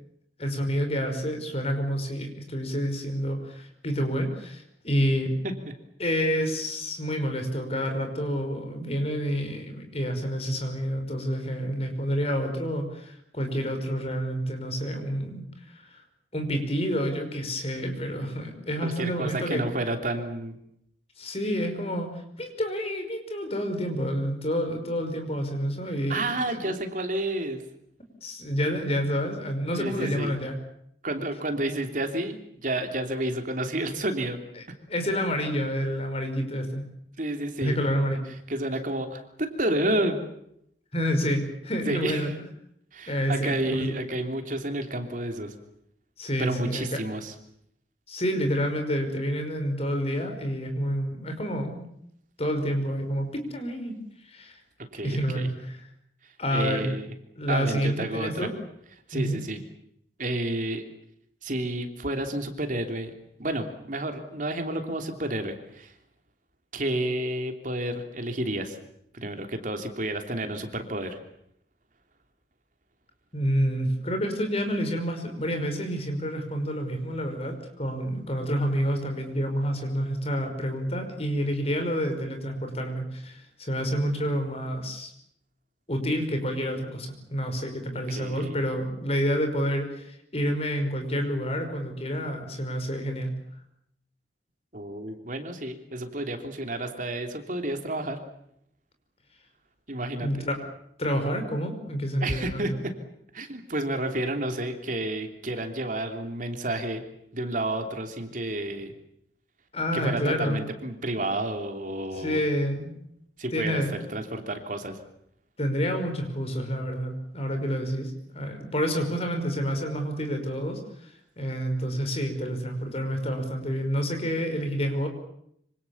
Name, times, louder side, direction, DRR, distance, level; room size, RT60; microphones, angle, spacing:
voice 1, 0.4-5.3 6.0-16.0 16.3-19.7 21.2-22.1 22.4-26.2 26.6-26.7 28.2-30.5 34.9-36.8 37.6-38.2 40.9-42.3 43.1-44.0 46.2-47.0 48.1-51.9 52.4-54.0 54.2-54.6 55.0-55.9 56.4-56.9 57.4-58.5 59.1-59.4 73.3-85.1 85.9-93.3 100.2-100.6 101.0-102.8 109.7-110.6 111.1-111.2 112.1-113.0 113.5-113.9 115.6-125.1, equal, 35° left, 6 dB, 5.5 m, -28 dB
voice 2, 18.8-20.6 26.1-27.6 29.7-30.3 31.0-34.4 37.2-37.8 38.5-40.2 41.8-42.3 42.9-45.5 46.4-47.3 54.9-55.5 56.5-57.1 57.5-58.5 59.1-59.6 60.2-60.8 61.4-63.1 63.4-65.9 66.7-68.8 69.1-71.2 88.1-88.5 94.7-98.2 99.9-100.4 102.2-102.9 103.3-107.0 107.3-108.9 109.9-112.4 113.4-115.0, right 1 dB, 50° right, 6 dB, 3.2 m, -30 dB
26.5 x 26.0 x 7.3 m, 0.72 s
head